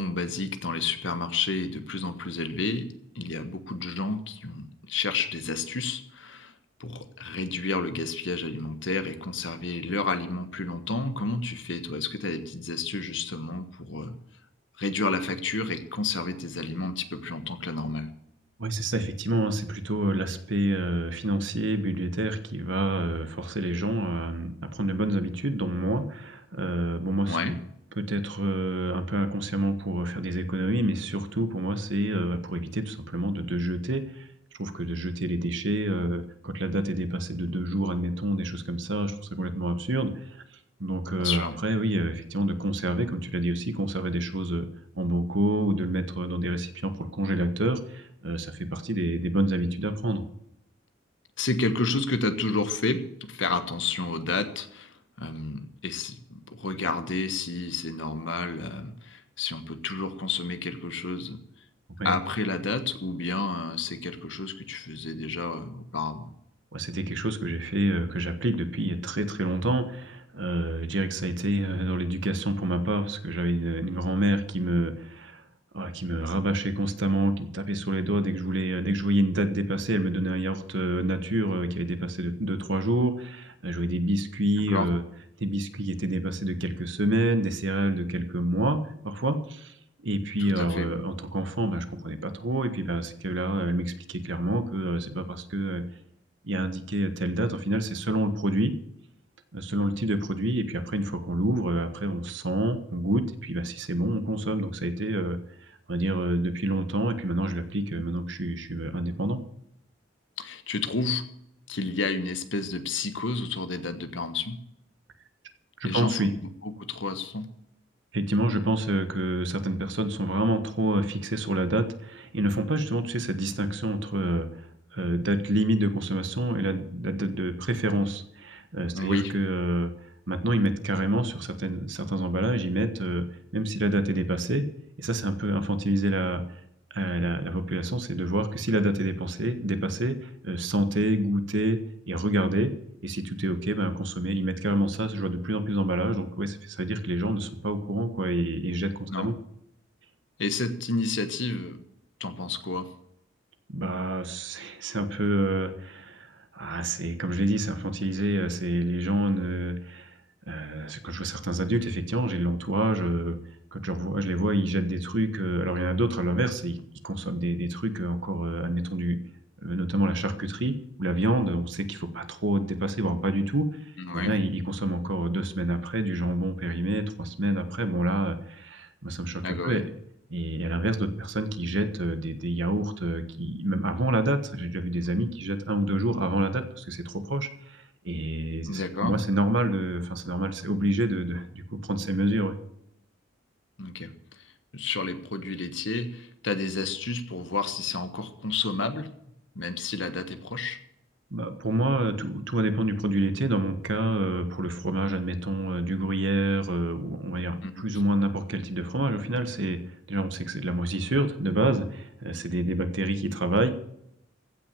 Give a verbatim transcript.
basique dans les supermarchés est de plus en plus élevé. Il y a beaucoup de gens qui ont- cherchent des astuces pour réduire le gaspillage alimentaire et conserver leurs aliments plus longtemps. Comment tu fais, toi? Est-ce que tu as des petites astuces justement pour euh, réduire la facture et conserver tes aliments un petit peu plus longtemps que la normale? Ouais, c'est ça effectivement, hein, c'est plutôt, heu, l'aspect, heu, financier, budgétaire qui va, heu, forcer les gens à, mmh, à prendre de bonnes habitudes, dont moi. Heu, bon moi c'est Ouais, peut-être, heu, un peu inconsciemment pour, heu, faire des économies, mais surtout pour moi c'est, heu, pour éviter tout simplement de de jeter. Je trouve que de jeter les déchets, heu, quand la date est dépassée de deux jours, admettons, des choses comme ça, je trouve ça complètement absurde. Donc bien heu, sûr. après oui, heu, effectivement de conserver, comme tu l'as dit aussi, conserver des choses, heu, en bocaux ou de le mettre dans des récipients pour le congélateur, heu, ça fait partie des des bonnes habitudes à prendre. C'est quelque chose que tu as toujours fait, faire attention aux dates, hem et s regarder si c'est normal, hem, si on peut toujours consommer quelque chose Ouais. après la date ou bien, heu, c'est quelque chose que tu faisais déjà, heu, auparavant? Ouais, c'était quelque chose que j'ai fait, heu, que j'applique depuis très, très longtemps. Heu, je dirais que ça a été, heu, dans l'éducation pour ma part, parce que j'avais une une grand-mère qui me voilà, qui me rabâchait constamment, qui me tapait sur les doigts dès que je voulais, heu, dès que je voyais une date dépassée, elle me donnait un yaourt, heu, nature, heu, qui avait dépassé de deux trois jours. Heu, je voyais des biscuits, D'accord? heu, des biscuits qui étaient dépassés de quelques semaines, des céréales de quelques mois, parfois. Et puis Tout à alors, fait. heu, en tant qu'enfant, bah, je comprenais pas trop et puis, bah, c'est que là, elle m'expliquait clairement que, heu, c'est pas parce que, heu, il y a indiqué telle date, au final, c'est selon le produit, heu, selon le type de produit et puis après une fois qu'on l'ouvre, heu, après on sent, on goûte et puis, bah, si c'est bon, on consomme. Donc ça a été, heu, on va dire, heu, depuis longtemps et puis maintenant je l'applique, heu, maintenant que je suis je suis, heu, indépendant. Tu trouves qu'il y a une espèce de psychose autour des dates de péremption? Je Les gens pense font oui. beaucoup trop attention? Effectivement, je pense, heu, que certaines personnes sont vraiment trop, heu, fixées sur la date et ne font pas justement, tu sais, cette distinction entre, heu heu, date limite de consommation et la la date de préférence. Heu, c'est-à-dire que, Oui, heu, maintenant ils mettent carrément sur certaines certains emballages, ils mettent, heu, même si la date est dépassée et ça c'est un peu infantiliser la, heu, la la population, c'est de voir que si la date est dépensée dépassée, heu, sentez, goûtez et regardez et si tout est OK, ben, consommez. Ils mettent carrément ça, je vois de plus en plus d'emballages, donc ouais, ça fait ça veut dire que les gens ne sont pas au courant, quoi et et jettent non. constamment. Et cette initiative, tu en penses quoi? Bah, c'est c'est un peu, heu, ah, c'est comme je l'ai dit, c'est infantilisé, heu, c'est les gens ne heu, c'est quand je vois certains adultes, effectivement, j'ai de l'entourage, heu, quand je revois je les vois, ils jettent des trucs, heu, alors il y en a d'autres à l'inverse, ils ils consomment des des trucs, heu, encore, heu, admettons du heu, notamment la charcuterie ou la viande, on sait qu'il faut pas trop dépasser, voire pas du tout. Il y en a, ils Oui, ils consomment encore deux semaines après du jambon périmé, trois semaines après. Bon là, moi, ça me choque ah un bah, peu oui. et et à l'inverse, d'autres personnes qui jettent, heu, des des yaourts, heu, qui même avant la date. J'ai déjà vu des amis qui jettent un ou deux jours avant la date parce que c'est trop proche et c pour moi, D'accord, c'est normal de enfin, c'est normal, c'est obligé de de du coup prendre ces mesures, ouais. OK. Sur les produits laitiers, tu as des astuces pour voir si c'est encore consommable, même si la date est proche? Bah, pour moi, heu, tout tout va dépendre du produit laitier. Dans mon cas, heu, pour le fromage, admettons, heu, du gruyère, heu, ou on va dire plus ou Mmh. moins n'importe quel type de fromage. Au final, c'est déjà, on sait que c'est de la moisissure de base, heu, c'est des des bactéries qui travaillent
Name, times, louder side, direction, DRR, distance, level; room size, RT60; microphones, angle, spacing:
voice 1, 0.0-2.9 3.1-6.5 6.8-14.1 14.8-18.1 27.3-27.5 41.2-41.6 51.4-61.4 62.0-66.3 84.6-84.9 90.4-90.9 110.4-111.2 111.7-114.6 115.8-117.5 128.9-129.3 149.1-149.3 150.4-151.8 152.2-152.8 174.0-174.3 179.4-179.8 188.7-189.1 193.8-194.1 194.7-199.1 199.5-200.8 207.6-207.9, left 3 dB, 75° left, 10 dB, 1.4 m, -30 dB
voice 2, 18.6-27.5 28.0-34.3 34.6-40.4 40.8-44.7 44.9-50.2 62.0-62.1 66.7-75.4 75.7-85.0 85.4-88.8 89.0-89.7 90.0-95.8 96.4-98.7 99.5-105.4 105.9-109.4 115.8-116.3 118.1-124.5 124.9-129.9 130.3-133.2 133.5-134.7 135.0-136.4 136.9-141.8 142.1-142.7 143.0-149.3 153.7-160.1 160.5-163.4 163.7-166.8 167.0-169.2 169.6-173.7 174.1-179.8 180.3-192.6 201.3-209.8 210.1-213.7, right 1 dB, 75° right, 11 dB, 1.4 m, -28 dB
15.5 x 6.3 x 8.5 m, 0.76 s
head